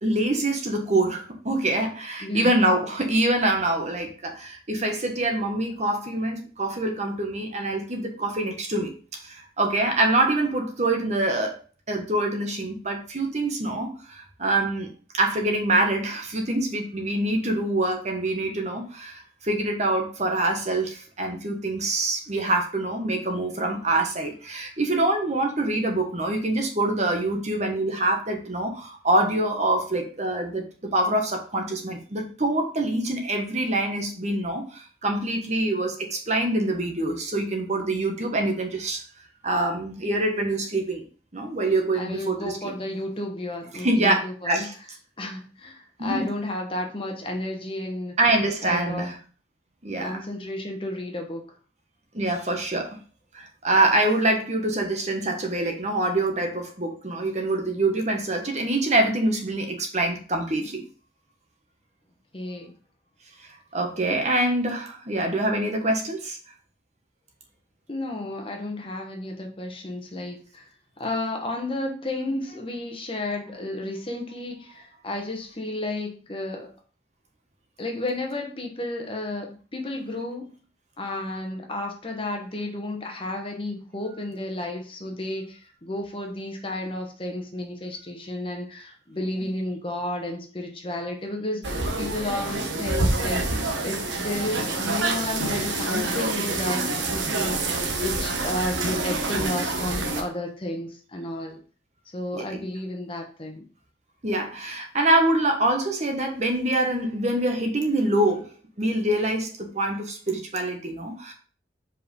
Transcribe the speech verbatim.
laziest to the core. Okay, Yeah. even now, even now, now, like uh, if I sit here, mummy, coffee means coffee will come to me, and I'll keep the coffee next to me. Okay, I'm not even put throw it in the uh, throw it in the sink. But few things, no. Um, after getting married, few things we we need to do work, and we need to know figure it out for ourselves, and few things we have to know make a move from our side. If you don't want to read a book, no, you can just go to the YouTube, and you'll have that, you know, audio of like uh, the, the power of subconscious mind. The total each and every line has been, no, completely was explained in the videos. So you can go to the YouTube, and you can just um, hear it when you're sleeping, no, while you're going I before the go for sleep. the YouTube, you are Yeah, YouTuber. I don't have that much energy and I kind of understand. Yeah, concentration to read a book. yeah, for sure. uh, I would like you to suggest in such a way, like, no, audio type of book. No, you can go to the YouTube and search it, and each and everything is being explained completely. Okay. Okay, and yeah, do you have any other questions? No, I don't have any other questions. Like, uh, on the things we shared uh, recently, I just feel like uh, like whenever people uh, people grew and after that they don't have any hope in their life, so they go for these kind of things, manifestation and believing in god and spirituality, because people always think like if there is no one, there is something in that system which are protecting us from other things and all. So I Yeah. believe in that thing. Yeah, and I would lo- also say that when we are in, when we are hitting the low, we'll realize the point of spirituality. No,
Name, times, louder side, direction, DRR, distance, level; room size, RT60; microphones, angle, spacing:
voice 1, 0.0-11.5 11.9-39.0 39.4-41.0 41.3-42.6 43.7-44.1 44.4-44.7 46.0-46.3 48.2-49.2 49.8-50.2 52.1-53.0 53.3-60.8 63.7-66.4 102.3-102.6 104.2-108.5 108.8-111.3, right 2 dB, 40° right, 3 dB, 1.3 m, -25 dB
voice 2, 2.2-2.5 41.9-44.7 45.2-48.2 48.6-49.1 50.0-51.4 62.3-62.7 67.9-70.7 71.0-76.7 77.8-80.5 81.0-101.6 102.1-103.6, left 1 dB, 30° left, 2 dB, 1.2 m, -32 dB
sound 1, 91.6-100.2, right 2 dB, 90° right, 1.2 m, -27 dB
5.2 x 4.8 x 5.3 m, 0.39 s
head